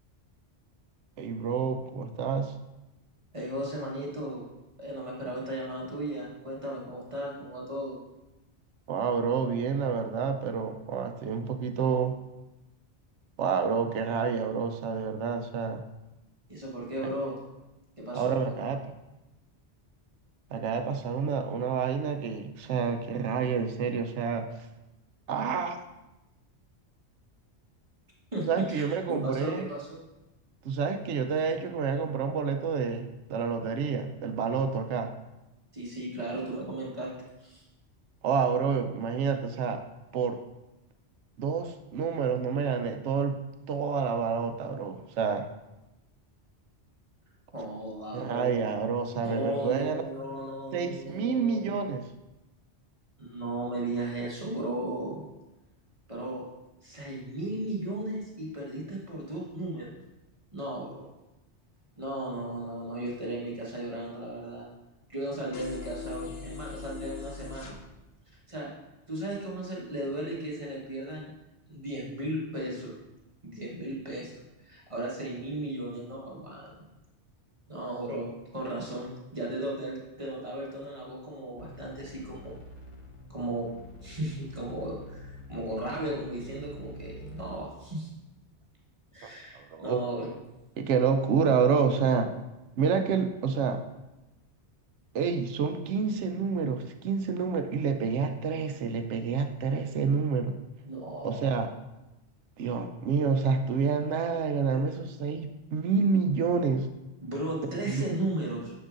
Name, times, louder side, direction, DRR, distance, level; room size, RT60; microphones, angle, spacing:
voice 1, 1.2-2.5 8.9-12.2 13.4-15.8 18.1-18.9 20.5-24.4 25.3-25.8 28.5-29.6 30.6-35.1 38.2-39.8 40.1-40.4 41.4-43.4 43.7-45.4 48.1-50.0 50.7-52.0 89.2-90.1 90.8-92.3 92.8-93.8 95.1-100.6 101.2-101.7 102.6-106.9 107.9-108.1, right 5 dB, 85° right, 8 dB, 0.9 m, -28 dB
voice 2, 3.3-4.5 4.8-8.0 16.5-17.4 18.0-18.4 28.3-28.8 29.1-30.1 35.7-37.1 37.4-37.6 47.5-48.7 49.2-51.7 53.2-55.2 56.1-56.4 56.8-59.9 60.5-61.1 62.0-64.7 65.1-67.8 68.5-68.7 69.1-71.3 71.7-72.9 73.4-74.3 74.6-76.9 77.7-82.6 83.3-83.7 84.0-88.1 89.1-90.3 100.9-101.6 107.2-108.7, right 1 dB, 30° right, -4 dB, 1.3 m, -35 dB
sound 1, 65.5-67.7, left 4 dB, 85° left, 1.2 m, -40 dB
sound 2, 81.6-87.6, left 1 dB, 35° left, 0.6 m, -46 dB
6.8 x 6.3 x 2.5 m, 0.98 s
omnidirectional pair, 1.2 m